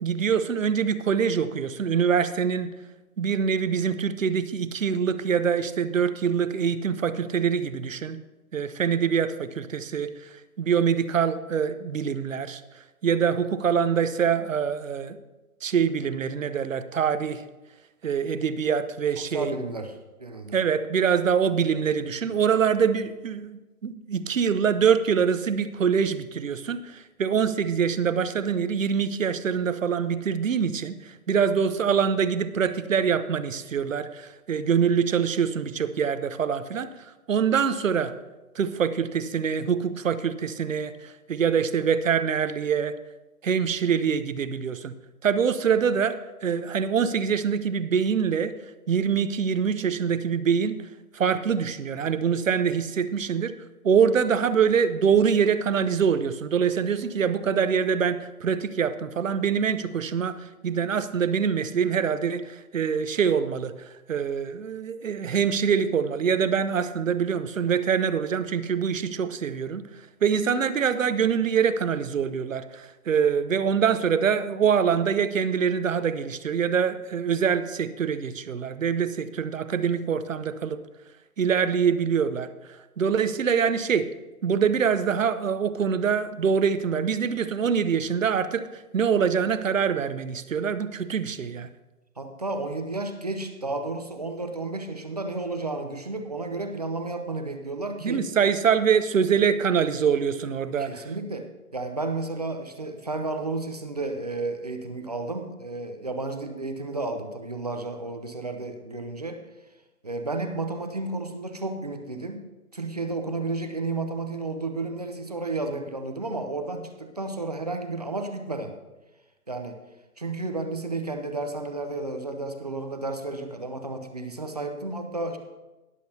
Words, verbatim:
Gidiyorsun, önce bir kolej okuyorsun. Üniversitenin bir nevi bizim Türkiye'deki iki yıllık ya da işte dört yıllık eğitim fakülteleri gibi düşün. E, Fen Edebiyat Fakültesi, biyomedikal e, bilimler ya da hukuk alandaysa e, e, şey bilimleri ne derler, tarih, e, edebiyat ve Sosyal şey. bilimler genelde. Evet, biraz daha o bilimleri düşün. Oralarda bir iki yılla dört yıl arası bir kolej bitiriyorsun ve on sekiz yaşında başladığın yeri yirmi iki yaşlarında falan bitirdiğin için biraz da olsa alanda gidip pratikler yapmanı istiyorlar. E, gönüllü çalışıyorsun birçok yerde falan filan. Ondan sonra tıp fakültesine, hukuk fakültesine ya da işte veterinerliğe, hemşireliğe gidebiliyorsun. Tabii o sırada da e, hani on sekiz yaşındaki bir beyinle yirmi iki yirmi üç yaşındaki bir beyin farklı düşünüyor. Hani bunu sen de hissetmişsindir. Orada daha böyle doğru yere kanalize oluyorsun. Dolayısıyla diyorsun ki ya bu kadar yerde ben pratik yaptım falan. Benim en çok hoşuma giden aslında benim mesleğim herhalde e, şey olmalı. E, hemşirelik olmalı. Ya da ben aslında biliyor musun veteriner olacağım. Çünkü bu işi çok seviyorum. Ve insanlar biraz daha gönüllü yere kanalize oluyorlar. E, ve ondan sonra da o alanda ya kendilerini daha da geliştiriyor ya da e, özel sektöre geçiyorlar. Devlet sektöründe akademik ortamda kalıp ilerleyebiliyorlar. Dolayısıyla yani şey, burada biraz daha o konuda doğru eğitim var. Bizde biliyorsun on yedi yaşında artık ne olacağına karar vermeni istiyorlar. Bu kötü bir şey yani. Hatta on yedi yaş geç, daha doğrusu on dört on beş yaşında ne olacağını düşünüp ona göre planlama yapmanı bekliyorlar ki. Değil mi? Sayısal ve sözele kanalize oluyorsun orada. Kesinlikle. Yani ben mesela işte Fen ve Anadolu Lisesi'nde e, eğitimimi aldım. E, yabancı dil eğitimi de aldım tabii yıllarca o liselerde görünce. E, ben hep matematiğim konusunda çok ümitliydim. Türkiye'de okunabilecek en iyi matematiğin olduğu bölüm neresiyse orayı yazmayı planlıyordum ama oradan çıktıktan sonra herhangi bir amaç gütmeden. Yani çünkü ben lisedeyken de dershanelerde ya da özel ders bürolarında ders verecek kadar matematik bilgisine sahiptim. Hatta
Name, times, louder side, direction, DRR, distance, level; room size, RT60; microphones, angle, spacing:
voice 1, 0.0-2.7 3.2-8.2 8.5-10.3 10.6-12.6 13.0-15.2 15.6-17.4 18.0-19.5 20.5-36.9 37.3-38.1 38.5-43.0 43.4-44.9 45.2-48.5 48.9-50.8 51.1-53.5 53.8-63.7 64.1-69.8 70.2-80.8 81.4-82.5 83.0-84.1 84.4-88.7 88.9-91.7 98.0-101.1, right 7 dB, 55° right, 12 dB, 0.8 m, -24 dB
voice 2, 19.2-20.6 92.2-98.2 100.8-109.4 110.0-112.4 112.7-118.8 119.5-119.8 120.2-125.4, right 3 dB, 25° right, 5 dB, 0.6 m, -32 dB
19.0 x 7.7 x 2.8 m, 1.1 s
figure-of-eight pair, 155°, 46 cm